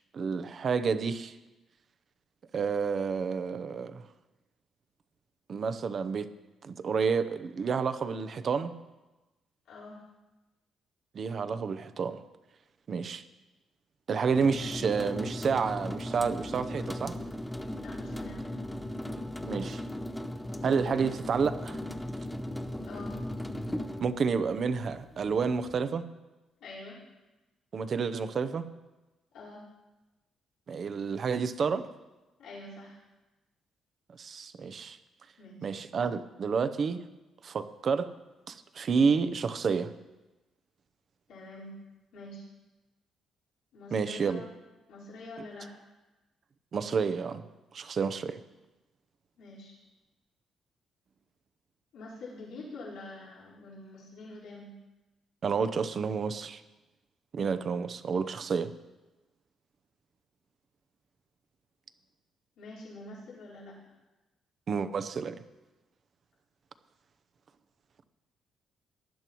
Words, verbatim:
الحاجة دي آه مثلا بيت قريب ليها علاقة بالحيطان. اه ليها علاقة بالحيطان. ماشي. الحاجة دي مش مش ساعة مش ساعة مش ساعة حيطة صح؟ لا مش ساعة. ماشي. هل الحاجة دي بتتعلق؟ اه ممكن يبقى منها ألوان مختلفة ايوه وماتيريالز مختلفة؟ اه الحاجة دي ستارة؟ ايوه صح. بس ماشي. ماشي. ماشي أنا دلوقتي فكرت في شخصية. تمام ماشي. ماشي يلا. مصرية. مصرية ولا لأ؟ مصرية اه شخصية مصرية. ماشي. ممثل جديد ولا من الممثلين القدام؟ أنا ما قلتش أصلا إن هو ممثل. مين قال إن هو ممثل؟ أقول لك شخصية. ماشي ممثل ولا لأ؟ ممثل يعني.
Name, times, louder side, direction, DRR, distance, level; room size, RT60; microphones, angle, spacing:
voice 1, 0.1-1.3 2.5-4.0 5.5-6.3 6.6-8.7 11.1-12.2 12.9-13.2 14.1-17.1 19.5-19.8 20.6-21.8 24.0-26.0 27.7-28.7 30.7-31.9 34.2-35.0 35.6-37.0 37.4-38.1 38.5-39.9 43.9-44.4 46.7-47.4 47.7-48.4 55.4-56.6 57.3-58.7 64.7-65.4, right 5 dB, 50° right, 11 dB, 0.7 m, -29 dB
voice 2, 9.6-10.0 17.8-18.5 22.8-23.2 26.6-27.0 29.3-29.6 32.4-33.0 35.4-35.7 41.3-41.8 42.1-42.4 43.7-44.5 44.9-45.7 49.4-49.8 51.9-54.7 62.6-63.9, left 2 dB, 85° left, -8 dB, 4.5 m, -45 dB
sound 1, 14.3-25.8, left 1 dB, 5° left, 0.7 m, -37 dB
19.0 x 10.5 x 3.1 m, 1.1 s
cardioid pair, 90°, 0 cm